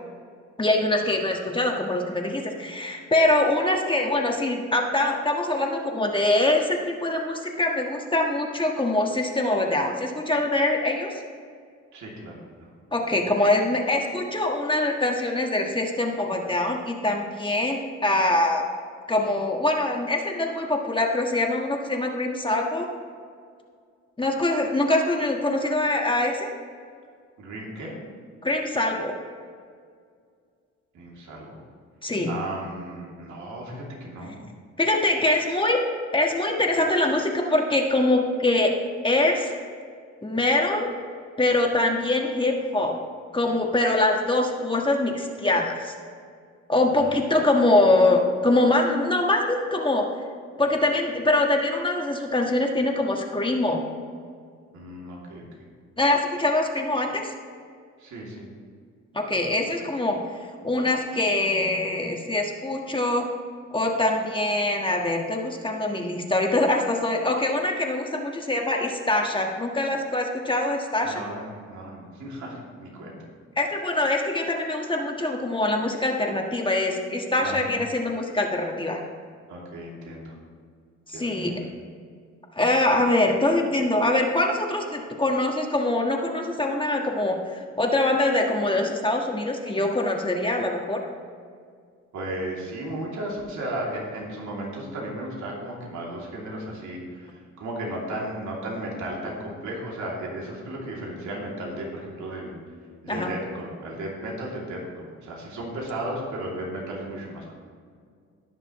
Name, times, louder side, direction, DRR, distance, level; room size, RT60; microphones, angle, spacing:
voice 1, 0.6-11.1 12.9-18.6 19.1-22.9 24.2-26.5 28.4-29.1 32.0-32.3 34.8-35.8 36.1-38.7 39.0-39.6 40.2-40.9 41.4-42.9 43.3-45.9 46.7-50.0 50.6-53.8 56.0-57.3 59.1-60.2 60.6-63.3 63.7-71.2 73.6-79.0 81.1-81.6 82.5-91.0 103.1-103.3, left 2 dB, 15° left, 1 dB, 1.4 m, -23 dB
voice 2, 11.9-12.7 27.4-28.0 30.9-31.6 32.3-34.4 47.0-47.2 54.7-55.4 58.0-58.5 71.0-73.2 77.4-77.7 79.5-80.4 81.1-81.6 92.1-102.5 103.0-107.5, right 1 dB, 75° right, -3 dB, 2.8 m, -35 dB
19.0 x 6.7 x 3.1 m, 2.1 s
cardioid pair, 90°, 30 cm